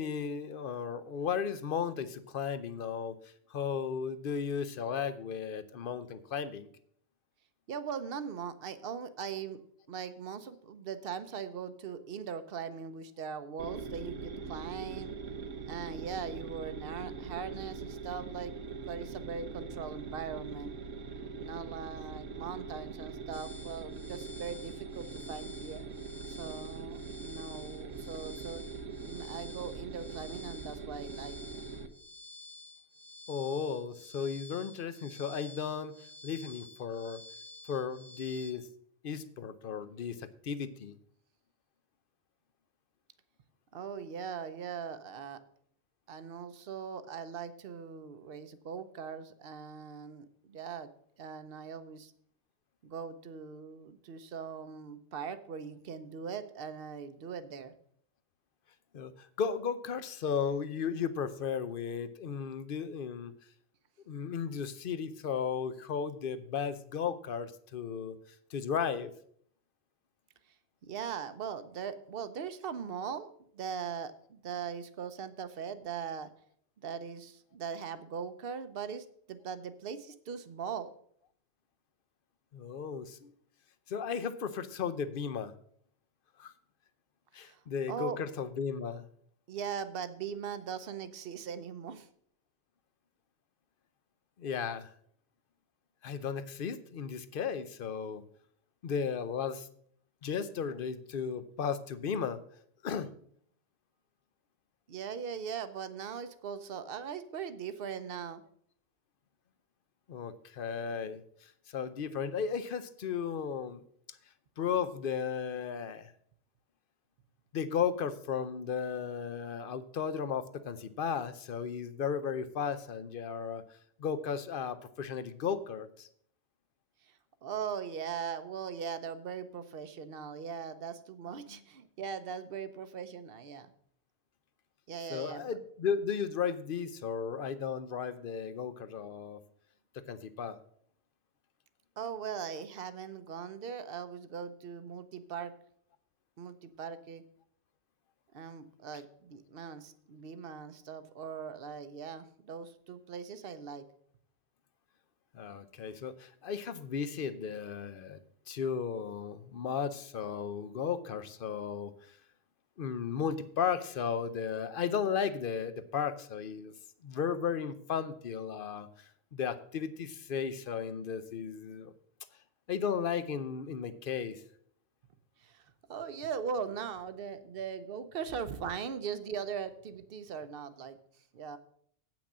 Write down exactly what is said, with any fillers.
Uh, what is mountain climbing now? How do you select with mountain climbing? Yeah, well, not mo- I only I like most of the times I go to indoor climbing, which there are walls that you could climb, and yeah, you wear an har- harness and stuff like. But it's a very controlled environment, not like mountains and stuff. Well, because it's very difficult to find here. So no, so so mm, I go indoor climbing, and that's what I like. Oh, so it's very interesting. So I don't listening for for this sport or this activity. Oh yeah, yeah. Uh, and also I like to race go karts, and yeah, and I always go to to some park where you can do it, and I do it there. Uh, go go kart. So you you prefer with in the in, in the city. So how the best go karts to to drive. Yeah, well, there well there's a mall that that is called Santa Fe that that is that have go karts, but it's the but the place is too small. Oh, s- so I have preferred so the Bima, the go karts Oh of Bima. yeah, but Bima doesn't exist anymore. Yeah, I don't exist in this case. So the last yesterday to pass to Bima. Yeah, yeah, yeah. But now it's called so. Uh, it's very different now. Okay, so different. I, I has to prove the the go-kart from the Autodrome of Tocancipá, so it's very very fast and they are go-karts uh, professionally go-karts. Oh yeah, well yeah, they're very professional. Yeah, that's too much. Yeah, that's very professional. Yeah, yeah, yeah, So yeah. uh, But do, do you drive this or I don't drive the go-kart of Tocancipá? oh well, I haven't gone there. I always go to multi park, multi parque, um, like Bima and, s- Bima and stuff, or like yeah, those two places I like. Okay, so I have visited uh, two mods so go-kart so mm, multi-park so the I don't like the the park so it's very very infantile uh, the activities say so in this is I don't like in in my case. Oh yeah, well now the the go karts are fine. Just the other activities are not like yeah.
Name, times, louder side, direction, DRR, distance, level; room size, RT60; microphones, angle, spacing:
voice 1, 0.0-3.2 3.5-6.7 33.3-35.9 36.2-37.2 37.7-38.7 39.0-41.0 58.9-63.3 64.1-68.2 68.5-69.1 82.5-83.3 83.9-85.5 86.4-86.5 87.3-89.0 94.4-94.9 96.0-98.2 98.8-99.7 100.2-102.4 102.8-103.1 110.1-113.8 114.6-116.1 117.5-123.6 124.0-126.1 131.5-131.6 135.0-139.4 139.9-140.6 155.3-158.2 158.5-162.2 162.8-166.7 167.0-171.9 172.7-174.4, left 7 dB, 55° left, 13 dB, 0.8 m, -35 dB
voice 2, 7.7-9.6 9.9-15.1 15.7-18.5 18.9-20.7 21.4-25.8 26.3-28.6 29.0-31.4 43.7-45.4 46.1-50.9 51.2-52.1 52.8-57.7 70.8-76.3 76.8-80.9 87.4-87.6 87.9-88.2 89.5-92.1 104.9-108.4 127.4-133.7 134.9-135.5 142.0-145.5 146.4-147.2 148.3-153.8 175.4-181.0 181.3-181.6, right 7 dB, 55° right, 12 dB, 0.9 m, -40 dB
Oil (low pass filter), 13.6-31.9, right 5 dB, 80° right, 1.2 m, -42 dB
sound 1, 23.3-38.5, left 2 dB, 20° left, 1.5 m, -51 dB
8.7 x 6.0 x 7.3 m, 0.64 s
omnidirectional pair, 1.3 m